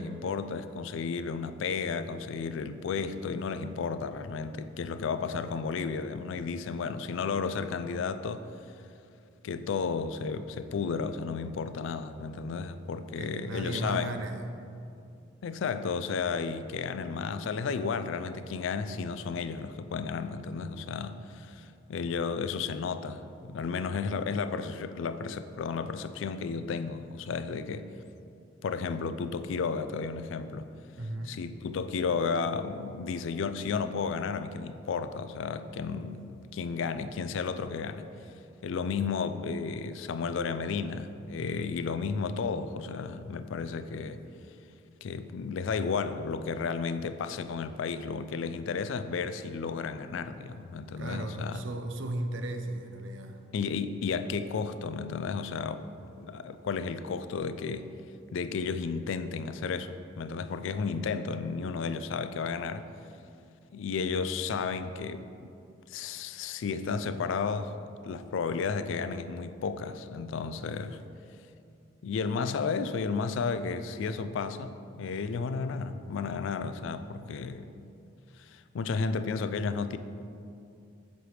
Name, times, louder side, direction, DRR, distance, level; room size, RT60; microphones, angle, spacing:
voice 1, 0.0-8.5 9.4-14.2 15.4-27.9 28.6-30.7 31.3-38.1 38.6-44.2 45.0-51.6 53.5-55.9 56.2-57.9 58.3-62.9 63.7-65.5 65.9-67.8 68.0-71.0 72.0-77.7 78.4-80.0, left 5 dB, 70° left, 11 dB, 0.3 m, -33 dB
voice 2, 13.2-14.6 31.0-31.5 41.4-41.7 51.0-53.4, right 2 dB, 70° right, 6 dB, 0.6 m, -36 dB
7.7 x 3.3 x 6.3 m, 2.5 s
head